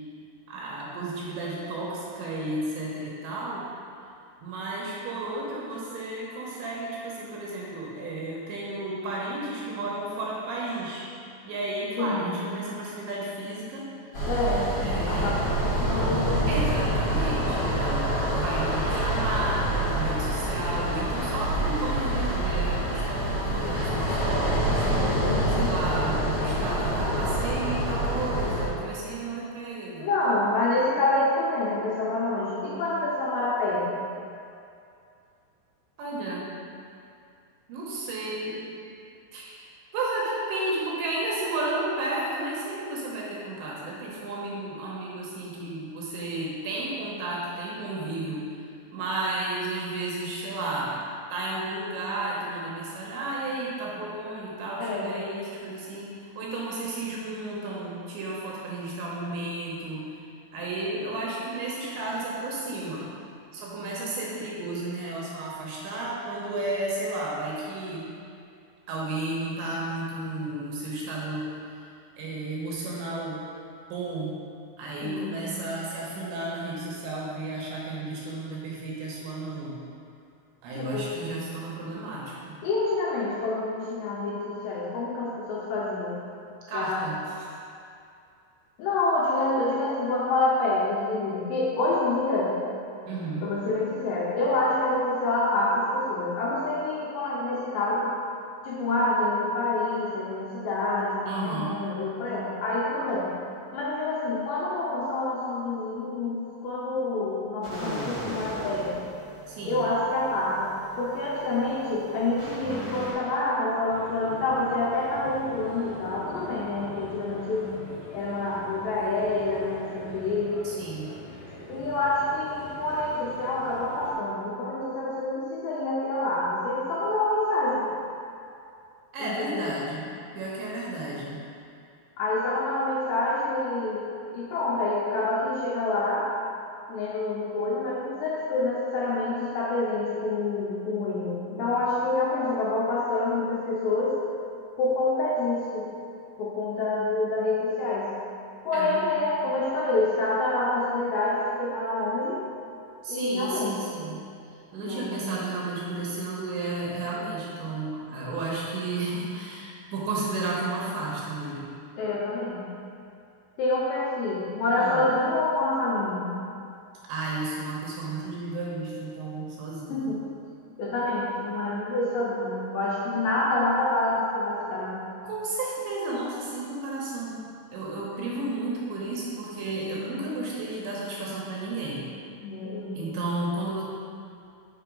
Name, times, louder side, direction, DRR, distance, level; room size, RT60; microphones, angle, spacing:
voice 1, 0.5-3.7 4.4-11.1 11.4-13.9 14.8-15.4 16.5-18.1 18.4-25.3 25.6-30.1 36.0-36.5 37.7-38.8 39.3-39.6 39.9-51.0 51.3-60.2 60.5-63.1 63.5-68.1 68.9-71.9 72.2-73.4 73.9-74.3 74.8-79.8 80.6-82.6 86.7-87.6 93.1-93.5 101.3-101.8 109.5-109.8 120.6-121.1 129.1-131.4 148.7-149.1 153.0-154.2 154.7-161.8 164.8-165.0 167.1-170.1 175.2-177.4 177.7-182.0 182.9-183.8, right 2 dB, 75° right, -4 dB, 3.0 m, -33 dB
voice 2, 12.0-12.3 14.3-14.7 15.1-16.6 25.2-25.8 30.0-34.0 54.8-55.1 75.0-75.4 80.7-81.1 82.6-86.2 86.7-87.1 88.8-92.5 93.4-98.2 98.7-103.3 103.7-109.1 109.6-110.7 111.0-117.7 118.1-120.6 121.7-127.8 129.2-129.7 132.2-134.1 134.3-136.3 136.9-144.1 144.8-145.9 146.4-148.1 148.7-152.4 153.1-153.8 154.8-155.1 162.0-162.6 163.6-166.3 169.9-170.2 170.8-175.0 182.4-182.9, left 2 dB, 80° left, -5 dB, 2.6 m, -27 dB
sound 1, 14.1-28.7, right 1 dB, 45° left, 2.0 m, -26 dB
sound 2, 107.6-113.1, right 1 dB, 60° right, 1.1 m, -39 dB
sound 3, 113.9-124.1, left 1 dB, 60° left, 1.9 m, -43 dB
6.9 x 5.5 x 5.3 m, 2.5 s
omnidirectional pair, 5.7 m